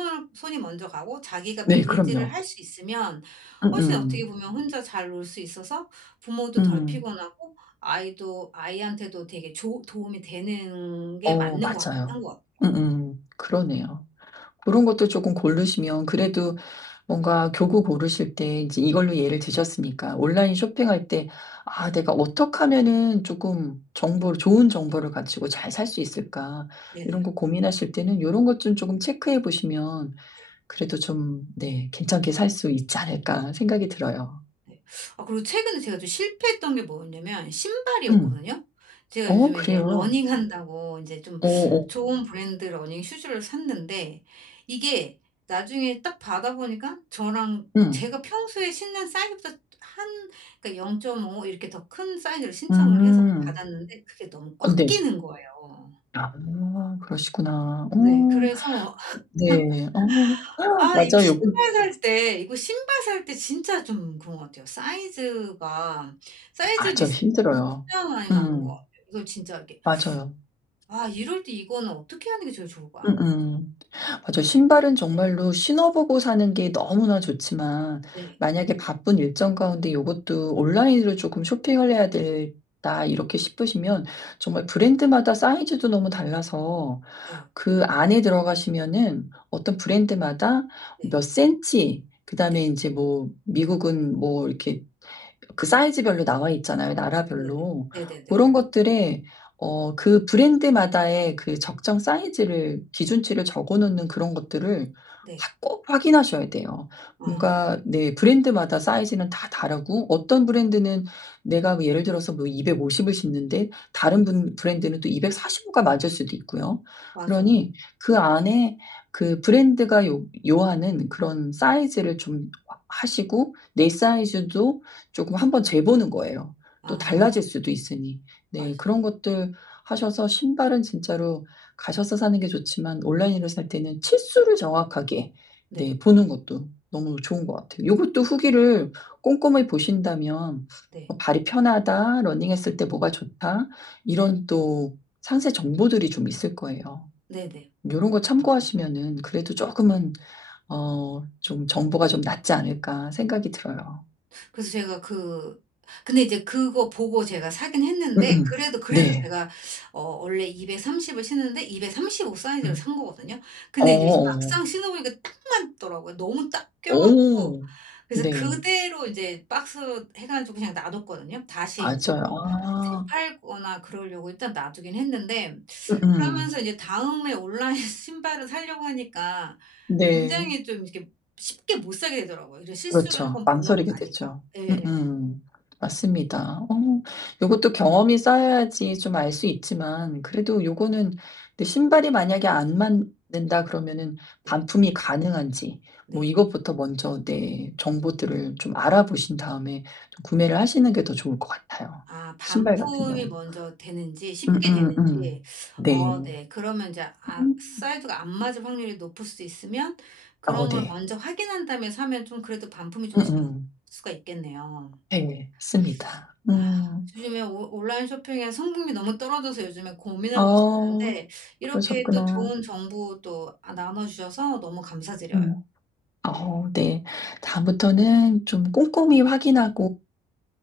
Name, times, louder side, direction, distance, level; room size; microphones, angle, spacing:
voice 1, 0.0-12.3 26.9-27.1 30.4-30.5 34.7-38.6 38.8-45.1 45.5-47.6 47.9-49.5 49.8-53.1 53.5-55.9 58.0-59.2 59.5-59.6 60.0-67.1 67.5-67.6 67.9-68.8 69.1-69.6 69.9-70.1 70.9-73.1 78.1-78.3 87.3-87.4 91.0-91.1 97.4-97.6 97.9-98.3 105.2-105.4 107.2-107.5 117.1-117.6 126.8-127.3 128.6-128.8 135.7-135.9 140.9-141.1 147.3-147.6 148.4-148.5 154.3-155.5 155.9-167.5 167.7-172.3 172.8-181.1 181.4-184.1 184.5-184.9 194.4-194.5 196.1-196.3 202.1-213.2 213.9-215.0 216.5-216.8 217.1-220.5 220.8-225.4, right 6 dB, 50° right, 3.4 m, -30 dB
voice 2, 1.7-2.3 3.6-4.2 6.6-7.0 11.2-12.1 12.6-14.0 14.3-34.4 38.1-38.3 39.3-40.1 41.4-41.9 47.7-48.0 52.7-53.5 54.6-54.9 56.1-58.8 59.4-61.5 66.8-67.8 68.3-68.7 69.9-70.3 73.0-82.5 82.8-89.2 89.7-92.0 92.3-94.8 95.0-95.3 95.6-122.5 122.9-126.5 126.9-128.2 128.5-135.3 135.7-140.8 141.2-144.9 145.2-147.1 147.8-154.0 158.2-158.5 158.9-159.2 162.6-162.8 163.8-164.5 166.9-167.7 168.2-168.6 171.8-173.1 175.9-176.5 179.9-180.5 182.9-184.4 184.7-185.4 185.8-193.0 193.3-195.7 196.1-202.0 202.4-203.3 204.4-205.4 205.8-206.3 207.4-207.6 210.5-210.9 213.1-213.6 215.1-217.0 220.3-221.2 221.7-222.5 225.3-225.6 226.2-229.9, left 4 dB, 20° left, 2.0 m, -22 dB
8.0 x 5.6 x 3.7 m
cardioid pair, 110°, 17 cm